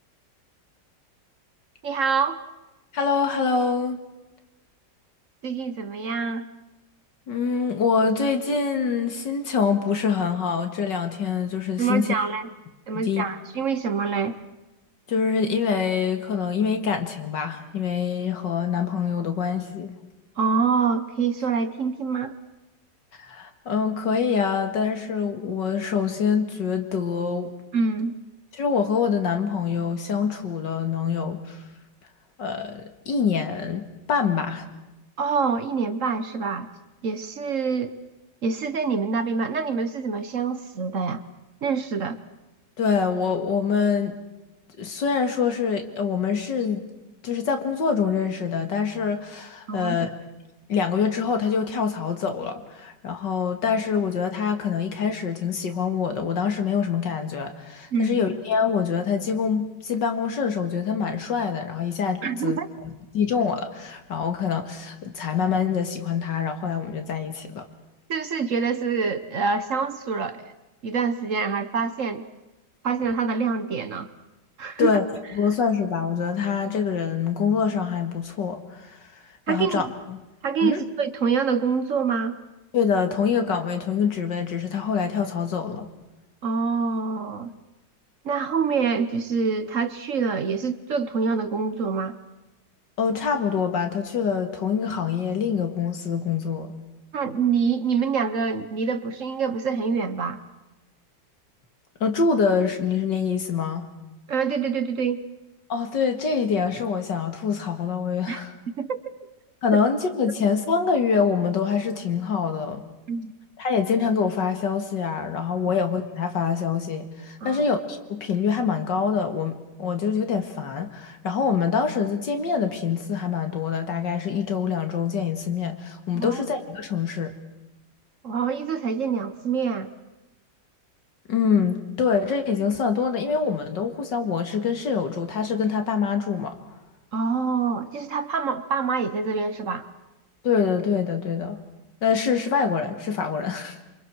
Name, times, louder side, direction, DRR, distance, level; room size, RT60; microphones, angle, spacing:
voice 1, 1.8-2.4 5.4-6.4 11.8-12.5 12.9-14.4 20.4-22.4 27.7-28.1 35.2-36.7 37.0-38.0 38.4-41.2 41.6-42.2 49.7-49.9 57.9-58.2 62.2-62.7 68.1-70.4 70.8-72.2 72.8-74.1 74.6-75.0 79.5-79.8 80.4-82.4 86.4-87.5 88.2-92.2 97.1-100.4 104.3-105.2 108.3-108.4 108.8-109.0 109.7-109.8 113.1-113.3 115.6-115.7 117.4-117.7 126.1-126.4 128.2-129.9 137.1-139.8, right 5 dB, 50° right, 11 dB, 1.3 m, -26 dB
voice 2, 2.9-4.0 7.3-12.1 12.9-13.2 15.1-19.9 23.2-27.5 28.5-31.6 32.4-34.6 42.8-44.1 44.8-46.8 47.2-50.1 50.7-62.6 63.1-67.6 74.8-75.0 75.3-79.0 79.5-80.2 80.6-80.8 82.7-85.9 93.0-96.7 102.0-103.9 105.7-108.5 109.6-112.8 113.6-127.3 131.3-136.6 140.4-141.6 142.0-143.7, left 6 dB, 80° left, 6 dB, 2.6 m, -25 dB
27.5 x 24.5 x 6.2 m, 1.0 s
omnidirectional pair, 1.9 m